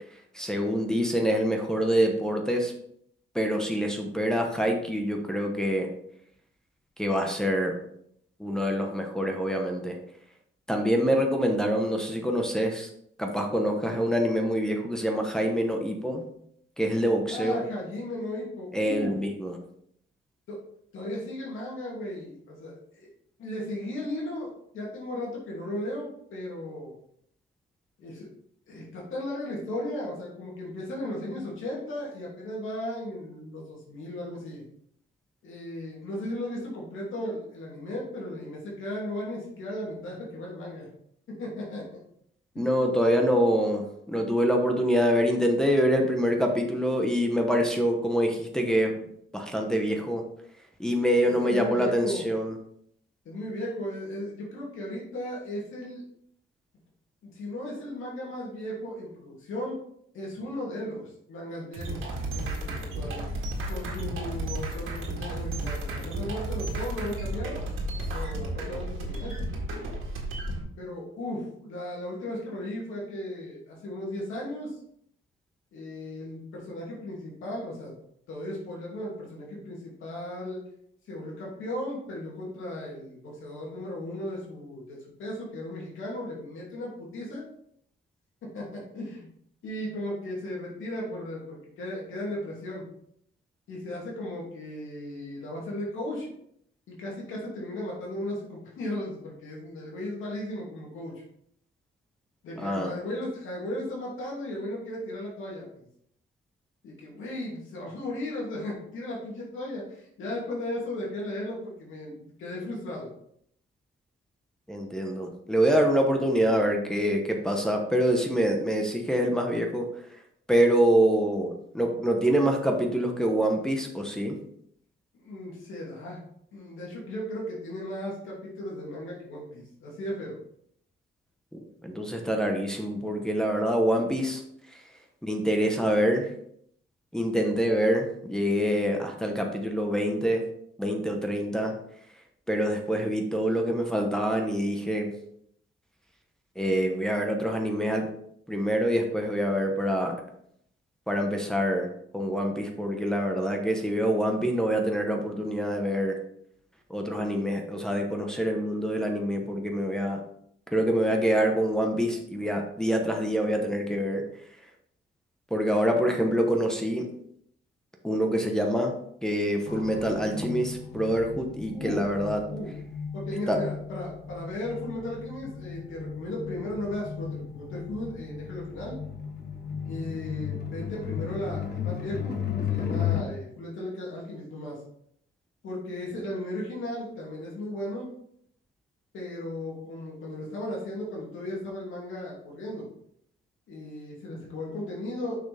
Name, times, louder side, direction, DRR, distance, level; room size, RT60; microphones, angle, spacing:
voice 1, 0.3-2.7 3.3-5.9 7.0-7.8 8.4-10.0 10.7-12.9 13.2-16.2 16.8-17.6 18.7-19.6 42.6-49.1 49.3-50.2 50.8-52.5 102.6-102.9 114.7-119.9 120.5-124.4 131.8-134.4 134.7-134.8 135.2-136.3 137.1-140.4 140.8-141.8 142.5-145.1 146.6-148.1 148.5-150.1 151.1-156.2 156.9-160.2 160.7-164.2 165.5-167.1 168.0-168.9 169.2-172.4 173.5-173.6, equal, 5° left, 1 dB, 1.0 m, -26 dB
voice 2, 17.3-19.1 20.5-20.6 20.9-23.1 23.4-26.9 28.0-28.3 28.7-34.6 35.4-40.9 41.4-42.0 51.2-52.3 53.2-56.0 57.2-59.8 60.1-63.4 63.7-67.6 68.0-69.3 70.8-74.8 75.7-77.9 78.3-80.6 81.1-87.4 88.5-89.3 89.6-92.8 93.7-96.3 96.9-101.2 102.4-105.8 106.8-113.1 125.2-126.2 126.5-130.4 171.7-172.0 172.5-172.7 173.1-178.9 179.8-182.4 182.7-184.8 185.6-188.1 189.1-192.9 193.7-195.4, left 1 dB, 80° left, -3 dB, 2.6 m, -36 dB
sound 1, 61.7-70.6, right 1 dB, 90° right, 1.9 m, -33 dB
sound 2, 169.7-183.2, left 8 dB, 55° left, 1.1 m, -35 dB
6.5 x 6.1 x 3.5 m, 0.69 s
cardioid pair, 105°, 20 cm